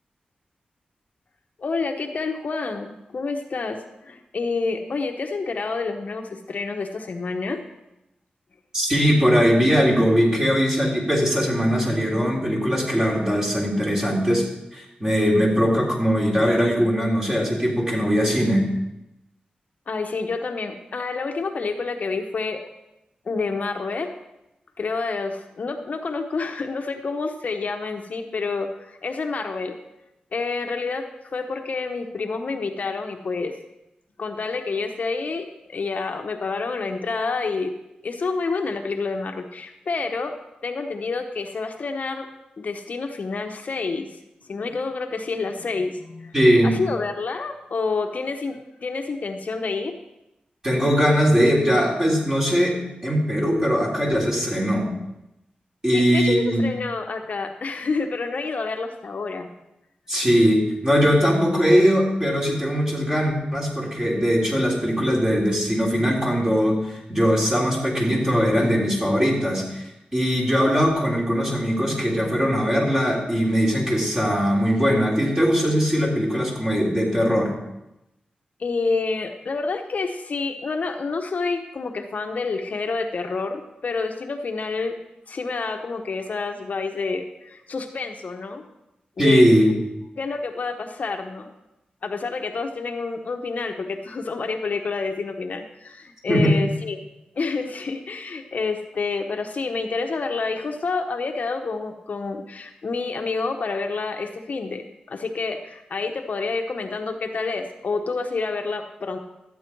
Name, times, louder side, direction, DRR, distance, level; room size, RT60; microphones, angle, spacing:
voice 1, 1.6-7.6 19.9-22.6 23.2-24.1 24.8-29.7 30.3-33.5 34.2-37.7 38.0-40.3 40.6-42.3 42.6-44.1 44.4-46.3 46.6-49.9 55.9-59.5 78.6-84.9 85.3-88.6 89.2-89.4 90.2-91.5 92.0-97.0 97.4-109.2, left 4 dB, 60° left, 4 dB, 1.0 m, -28 dB
voice 2, 8.7-14.5 14.7-18.7 46.3-46.8 50.6-54.9 55.8-56.6 60.1-69.8 70.1-77.5 89.2-89.7 96.3-96.6, equal, 20° right, -3 dB, 3.7 m, -20 dB
13.0 x 8.8 x 4.6 m, 0.90 s
wide cardioid pair, 85°, 3 cm